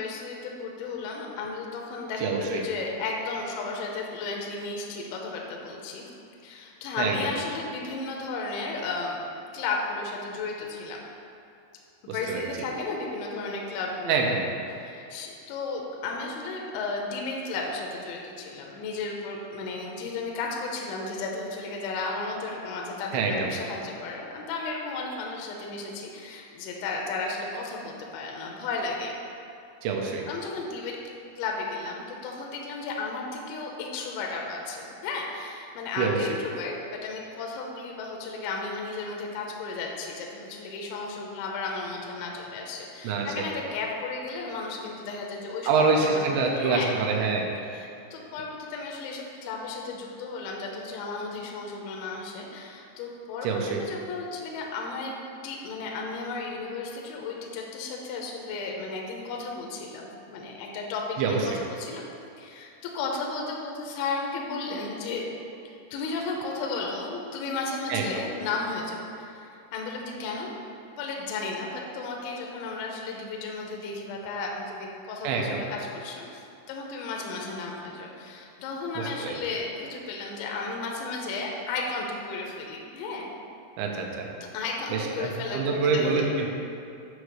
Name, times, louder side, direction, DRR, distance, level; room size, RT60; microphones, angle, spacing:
voice 1, 0.0-6.0 6.4-9.2 9.5-11.0 12.0-14.2 14.7-29.2 30.3-31.0 31.4-46.9 47.6-55.1 55.4-62.1 62.4-65.2 65.9-70.5 71.0-83.3 84.4-86.3, left 3 dB, 85° left, -1 dB, 2.8 m, -34 dB
voice 2, 2.2-2.6 7.0-7.2 12.3-12.5 14.1-14.4 23.1-23.5 29.8-30.3 36.0-36.2 43.0-43.4 45.7-47.4 53.4-53.8 61.2-61.4 67.9-68.2 75.2-75.6 79.0-79.4 83.8-84.3 84.9-86.5, right 4 dB, 80° right, 1 dB, 2.8 m, -26 dB
8.3 x 3.2 x 6.4 m, 2.6 s
omnidirectional pair, 5.9 m